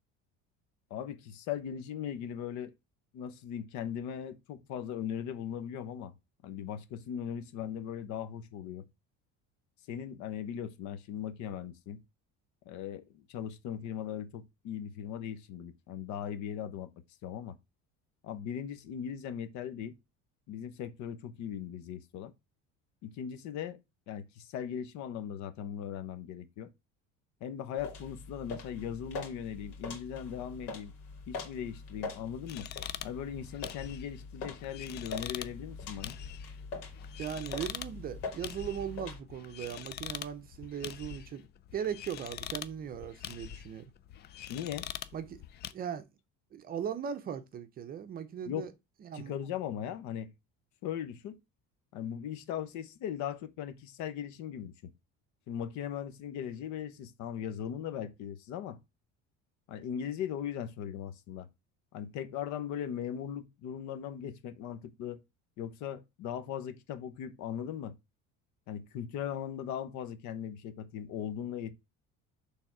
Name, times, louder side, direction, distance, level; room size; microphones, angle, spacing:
voice 1, 0.9-2.7 3.1-6.1 6.4-8.9 9.9-12.0 12.7-16.9 17.2-17.6 18.2-19.9 20.5-22.3 23.0-23.8 24.1-26.7 27.4-30.9 31.3-32.7 33.0-36.1 44.5-44.9 48.5-48.7 49.1-50.3 50.8-51.4 51.9-54.9 55.5-58.8 59.7-61.5 61.9-65.2 65.6-67.9 68.7-71.7, left 9 dB, 65° left, 1.0 m, -39 dB
sound 1, 27.8-39.2, left 3 dB, 80° left, 2.6 m, -43 dB
sound 2, 32.5-45.7, left 11 dB, 35° left, 0.4 m, -44 dB
voice 2, 37.2-43.9 45.1-45.4 45.7-46.1 46.5-48.7 49.0-49.3, right 8 dB, 30° right, 0.6 m, -38 dB
6.7 x 3.6 x 5.9 m
cardioid pair, 175°, 31 cm